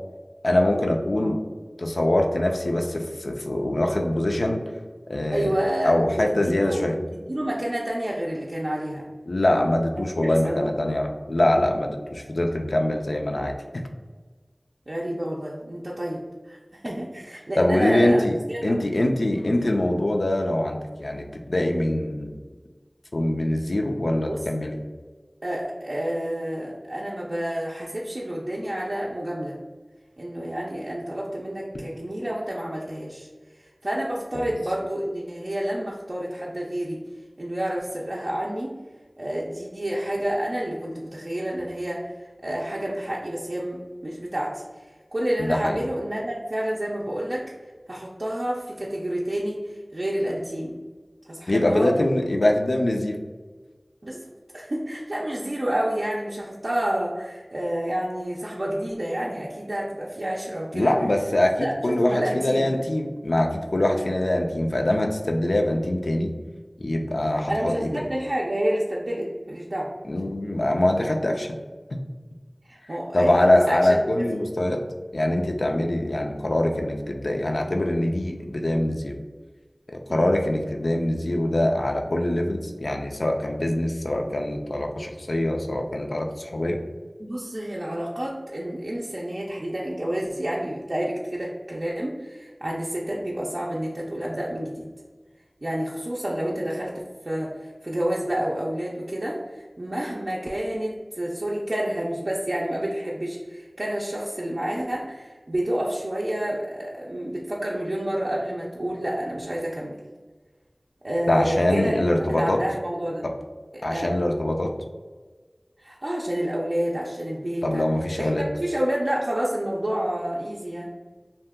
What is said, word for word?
انا ممكن اكون تصورت نفسي بس في, في واخد بوزيشن ايوه، او حته زياده اديله شويه. اديله مكانة تانية غير اللي كان عليها. لا ما اديتوش والله غلسة مكانه بقى. تانية، لا لا ما اديتوش، فضلت مكمل زي ما انا عادي. غريبة والله، انت طيب. طب لان قولي لي انت، انا انت زيادة. انت انت الموضوع ده لو عندك يعني تبدأي من from- من الزيرو ولا بص، تكملي؟ آه، آه، انا ما بحاسبش اللي قدامي على مجاملة، انه يعني انا طلبت منك جميلة وانت ما عملتهاش. فانا بفترض كويس. برضو ان هي لما اختارت حد غيري انه يعرف سرها عني، آه، دي حاجة انا اللي كنت متخيلة ان هي آه، حاجة من حقي، بس هي م- مش بتاعتي. كل اللي انا ده حقيقي. هعمله ان انا فعلا زي ما بقول لك هحطها في كاتيجوري تاني غير الانتيم، يبقى بدأت هصاحبها. من يبقى هتبدأ من الزيرو. بالظبط. لا مش زيرو قوي يعني، مش هحطها آه، يعني صاحبة جديدة، يعني اكيد هتبقى في عشرة وكده. لا بس بس اكيد لا مش كل هتبقى واحد فينا ليه الانتيم. انتيم، ما اكيد كل واحد فينا ليه انتيم، فادام هتستبدليها بانتيم تاني يبقى انا مش هتحط يبقى. هستبدل حاجة، هي اللي استبدلت، ماليش دعوة. ما ما انت خدت اكشن. ما هو- طب على بس على اكشن كل بس. المستويات يعني انت تعملي يعني قرارك انك تبداي، هنعتبر ان دي بدايه من الزيرو. قرارك انك تبداي من الزيرو ده على كل الليفلز، يعني سواء كان بيزنس، سواء كانت علاقه شخصيه، سواء كانت علاقه صحوبيه. بص، هي العلاقات الإنسانية تحديدا الجواز يعني دايركت كده الكلام عند الستات بيبقى صعب ان انت تقول ابدأ من جديد. يعني خصوصا لو انت دخلت في في جواز بقى واولاد وكده، مهما كانت سوري كارهه، مش بس يعني ما بتحبش، كارهه الشخص اللي معاها، بتقف شويه، آه، بتفكر مليون مره قبل ما تقول لا انا مش عايزه اكمل. ده آه، عشان الرجاله اللي عندها الارتباطات. الموضوع ده. طب عشان اه. الارتباطات. آه، عشان الاولاد، عشان البيت. طب لو مفيش لكن لو اولاد. مفيش اولاد لا خلاص الموضوع ايزي يعني.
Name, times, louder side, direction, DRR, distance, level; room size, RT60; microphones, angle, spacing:
voice 1, 0.4-1.4 1.8-4.6 5.1-5.5 5.8-6.9 9.3-13.8 17.6-18.3 18.6-22.3 23.1-24.8 34.3-34.5 45.4-45.8 51.5-53.2 60.7-66.3 66.8-68.0 70.1-71.6 71.9-72.0 73.1-74.8 75.1-79.2 79.9-86.8 111.3-112.6 113.2-113.3 113.8-114.7 117.6-118.5, left 1 dB, 85° left, 2 dB, 0.3 m, -23 dB
voice 2, 5.3-6.8 7.1-9.1 9.9-10.9 14.9-18.2 18.5-18.8 19.3-19.5 24.3-24.4 25.4-29.6 30.2-33.3 33.5-37.0 37.4-38.7 39.2-47.5 47.9-50.8 51.3-51.9 54.0-54.2 54.5-60.9 61.6-62.8 67.3-69.9 72.7-74.1 80.1-80.4 87.2-94.9 95.6-110.0 111.0-113.3 113.7-114.1 115.8-117.8 118.2-118.3 118.6-120.9, right 1 dB, 60° right, -5 dB, 0.4 m, -29 dB
2.7 x 2.2 x 3.4 m, 1.4 s
wide cardioid pair, 40°, 0 cm